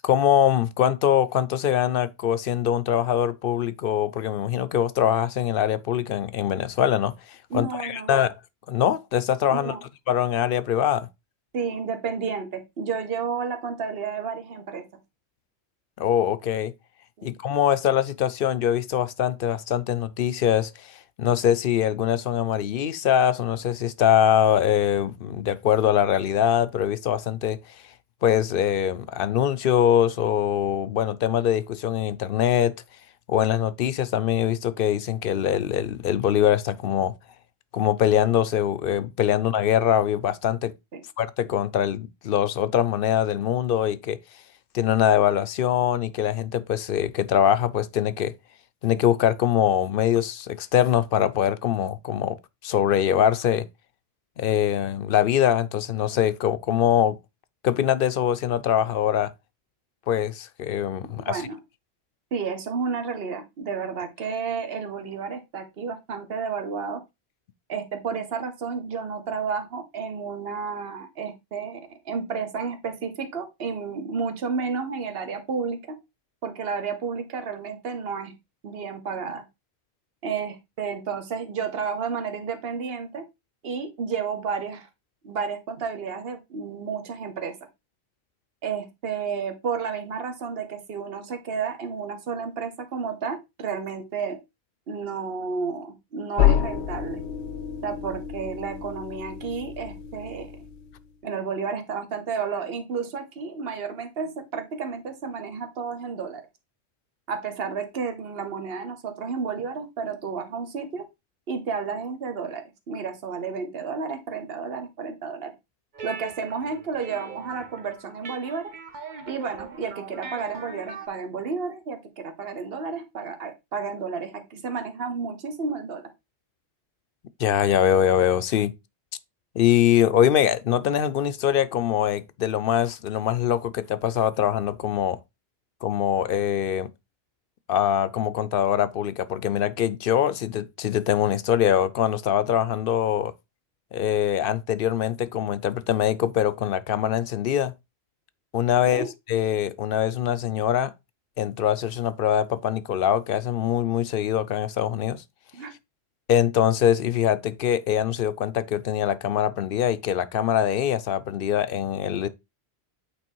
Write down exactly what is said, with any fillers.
¿Cómo, cuánto, cuánto se gana co- siendo un trabajador público? Porque me imagino que vos trabajas en el área pública en, en Venezuela, ¿no? ¿Cuánto No, se no, gana? ¿No? ¿Te estás trabajando no. entonces para un área privada? Sí, independiente. Yo llevo la contabilidad de varias empresas. Oh, ok. ¿Y Sí. cómo está la situación? Yo he visto bastante, bastantes noticias. No sé si algunas son amarillistas o no sé si está eh, de acuerdo a la realidad, pero he visto bastante, pues, eh, anuncios o, bueno, temas de discusión en internet o en las noticias también he visto que dicen que el, el, el- el Bolívar está como, como peleándose, eh, peleando una guerra bi- bastante Sí. fuerte contra las otras monedas del mundo y que tiene una devaluación y que la gente, pues, eh, que trabaja, pues, tiene que, tiene que buscar como medios externos para poder como, como sobrellevarse eh, la vida. Entonces, no sé, ¿cómo, cómo- qué opinas de eso vos siendo trabajadora? Pues eh, así. Bueno, sí, eso es una realidad. De verdad que el bolívar está aquí bastante devaluado. Este, por esa razón, yo no trabajo en una este, empresa en específico y mucho menos en el área pública, porque la área pública realmente no es bien pagada. Este, entonces, yo trabajo de manera independiente y llevo varias, varias contabilidades de muchas empresas. Este, por la misma razón de que si uno se queda en una sola empresa como tal, realmente no, no es rentable. O sea, porque la economía aquí, este, en el bolívar está bastante devaluado. Incluso aquí, mayormente, se, prácticamente se maneja todo en dólares, a pesar de que la moneda de nosotros es en bolívares, pero tú vas a un sitio y te hablan de dólares. Mira, eso vale veinte dólares, treinta dólares, cuarenta dólares. Lo que hacemos es que lo llevamos a la conversión en bolívares y bueno, y el que quiera pagar en bolívares paga en bolívares y el que quiera pagar en dólares paga, paga en dólares. Aquí se maneja muchísimo el dólar. Ya, ya veo, ya veo, sí. Y oíme, ¿no tenés alguna historia como de, de lo más, de lo más loco que te ha pasado trabajando como, como, eh, ah, como contadora pública? Porque mira que yo sí te, sí te tengo una historia. Yo cuando estaba trabajando eh, anteriormente como intérprete médico, pero con la cámara encendida. Una ¿Ok? vez, eh, una vez una señora entró a hacerse una prueba de Papá Nicolau que hacen muy, muy seguido acá en Estados Unidos. Entonces, y fíjate que ella no se dio cuenta que yo tenía la cámara prendida y que la cámara de ella estaba prendida en el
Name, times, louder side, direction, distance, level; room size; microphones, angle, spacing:
voice 1, 0.0-8.4 8.7-9.7 10.1-11.1 16.0-16.7 17.2-27.6 28.2-32.7 33.3-37.1 37.7-40.7 41.2-44.2 44.7-48.3 48.8-52.4 52.6-53.7 54.4-57.2 57.6-59.3 60.1-61.4 127.4-128.7 129.5-135.2 135.8-136.9 137.7-143.3 143.9-147.7 148.5-150.9 151.4-155.2 156.3-162.3, left 10 dB, 60° left, 0.7 m, -23 dB
voice 2, 7.5-8.1 9.5-9.8 11.5-14.8 17.2-17.3 40.9-41.0 61.3-61.6 62.3-67.0 67.7-75.9 76.4-78.3 78.6-79.4 80.2-83.2 83.6-84.9 85.2-87.5 88.6-94.4 94.9-97.2 97.8-100.5 101.2-106.4 107.3-111.0 111.5-115.5 116.0-118.7 119.3-126.1 148.9-149.1 155.6-155.7, right 5 dB, 65° right, 1.3 m, -31 dB
sound 1, 96.4-101.1, left 10 dB, 90° left, 0.9 m, -27 dB
sound 2, 115.9-121.1, right 5 dB, 45° right, 1.0 m, -40 dB
8.5 x 3.3 x 4.6 m
omnidirectional pair, 1.1 m